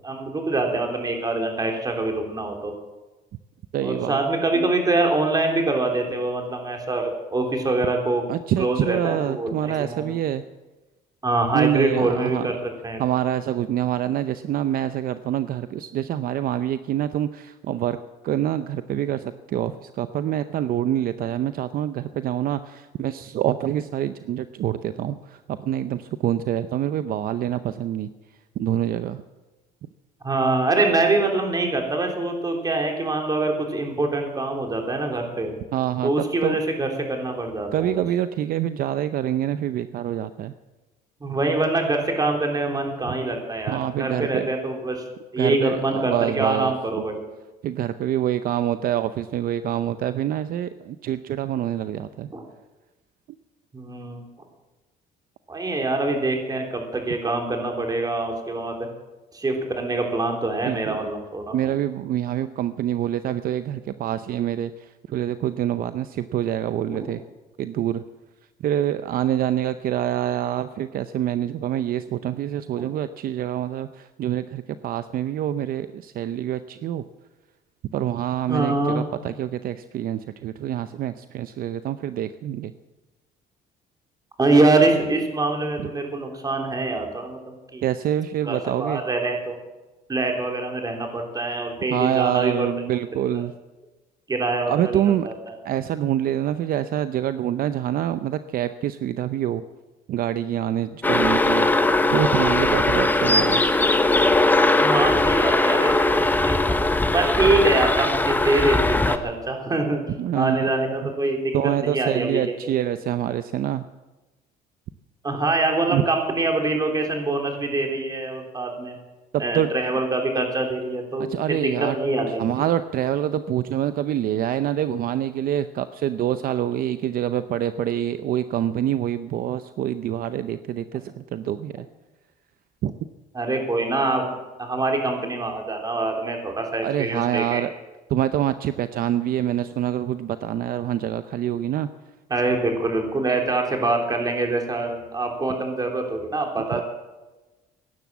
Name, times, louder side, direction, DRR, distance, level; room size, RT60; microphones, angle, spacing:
voice 1, 0.0-2.7 3.8-8.2 8.6-10.0 11.2-13.0 30.2-35.5 36.0-38.0 41.2-45.0 45.3-47.3 52.3-52.4 53.7-54.2 55.5-58.9 59.3-61.7 66.9-67.0 78.5-79.1 84.4-87.8 88.4-89.6 90.1-92.7 93.3-93.4 94.3-95.5 104.8-110.0 110.3-112.5 115.2-119.0 119.4-122.4 133.4-137.6 142.3-146.8, right 2 dB, 20° right, 2 dB, 3.4 m, -24 dB
voice 2, 3.7-4.2 4.5-4.7 8.3-10.4 11.5-12.5 13.0-18.0 18.2-28.1 28.6-29.2 35.7-36.1 36.4-36.6 37.7-40.5 43.7-44.5 45.4-47.0 47.6-52.3 60.7-61.1 61.5-67.2 67.6-68.0 68.6-77.0 77.9-82.7 85.8-85.9 87.8-89.0 91.9-93.5 94.7-95.3 95.6-99.6 100.1-101.7 102.1-103.7 110.2-110.7 111.5-113.8 115.9-116.1 119.3-119.7 121.3-122.0 122.4-131.9 132.8-132.9 136.8-137.7 138.1-141.9 146.6-146.8, right 11 dB, 60° right, 12 dB, 0.6 m, -26 dB
sound 1, 101.0-109.2, left 2 dB, 10° left, 1.1 m, -20 dB
16.5 x 10.5 x 7.4 m, 1.1 s
cardioid pair, 110°, 17 cm